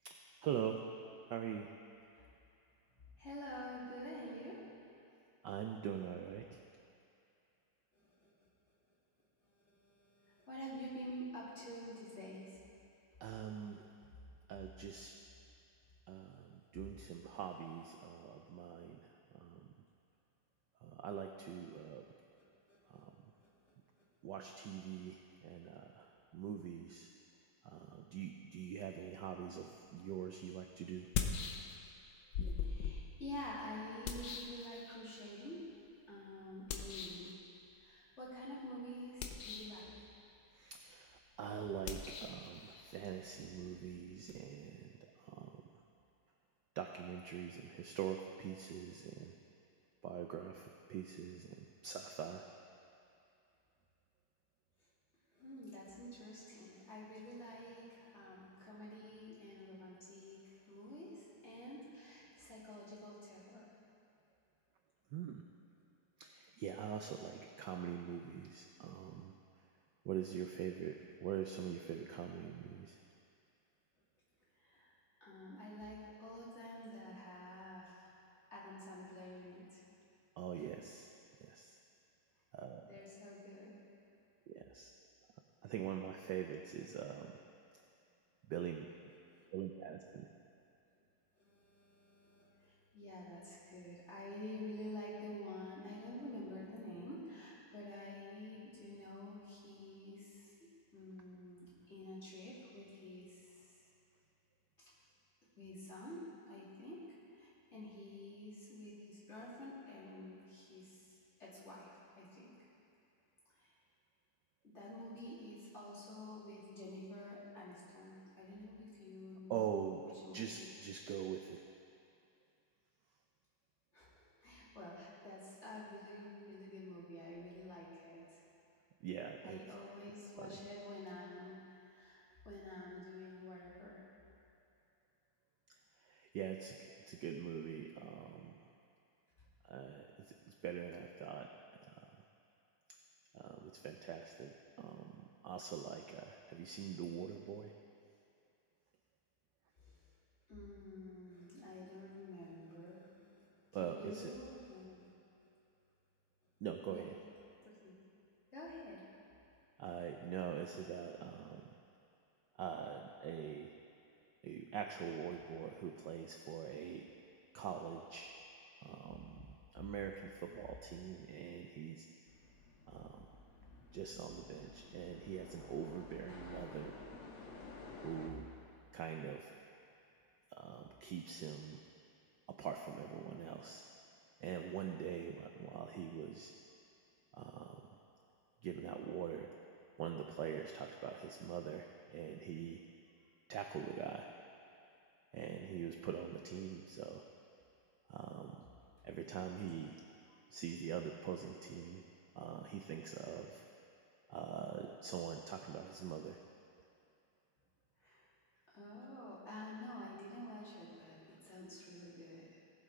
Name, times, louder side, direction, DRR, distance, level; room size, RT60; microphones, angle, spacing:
voice 1, 0.0-0.8 1.3-1.7 5.4-6.6 13.2-13.9 14.5-15.1 16.1-19.7 20.8-22.1 22.9-23.1 24.2-27.1 27.6-31.1 40.5-45.6 46.8-49.3 50.0-52.4 65.1-65.4 66.2-69.3 70.0-73.0 80.4-81.1 81.4-81.8 82.5-82.8 84.5-84.9 85.6-87.4 88.5-88.9 89.5-90.3 119.5-120.0 120.3-121.6 129.0-129.6 130.4-130.6 135.7-138.5 139.6-141.5 141.8-142.0 143.3-147.7 153.7-154.3 156.6-157.1 159.8-161.7 162.6-163.7 164.4-167.1 167.5-168.4 168.8-172.1 172.9-173.3 173.9-177.0 178.0-178.5 178.9-179.5 180.5-181.8 182.5-183.9 184.4-186.5 187.3-187.8 188.6-189.5 190.0-192.8 193.5-194.3 195.3-197.2 198.1-198.6 199.0-200.0 200.5-202.0 202.4-203.6 204.3-206.4, right 9 dB, 75° right, 4 dB, 1.0 m, -44 dB
voice 2, 3.2-4.6 7.9-8.5 9.5-12.6 14.0-14.2 22.4-22.8 32.5-35.6 36.1-37.3 37.8-40.1 55.3-63.7 74.6-74.9 75.2-78.1 78.5-79.8 82.8-83.7 89.3-89.4 91.4-100.6 100.9-103.8 104.8-104.9 105.6-107.0 107.4-111.9 112.1-112.5 113.6-113.7 114.6-119.8 120.2-120.7 123.9-128.4 129.4-132.2 132.4-134.0 149.8-150.0 150.5-153.4 153.8-155.1 156.9-157.0 157.6-157.9 158.5-159.0 169.8-169.9 208.0-208.3 208.7-212.5, left 1 dB, 30° left, -8 dB, 3.0 m, -50 dB
sound 1, 30.0-30.1 30.9-32.0 32.3-35.2 36.7-37.3 39.1-39.8 41.8-44.4, left 6 dB, 65° left, 1.3 m, -42 dB
sound 2, 172.3-178.3, left 3 dB, 80° left, 2.1 m, -54 dB
19.0 x 7.7 x 3.7 m, 2.6 s
omnidirectional pair, 2.4 m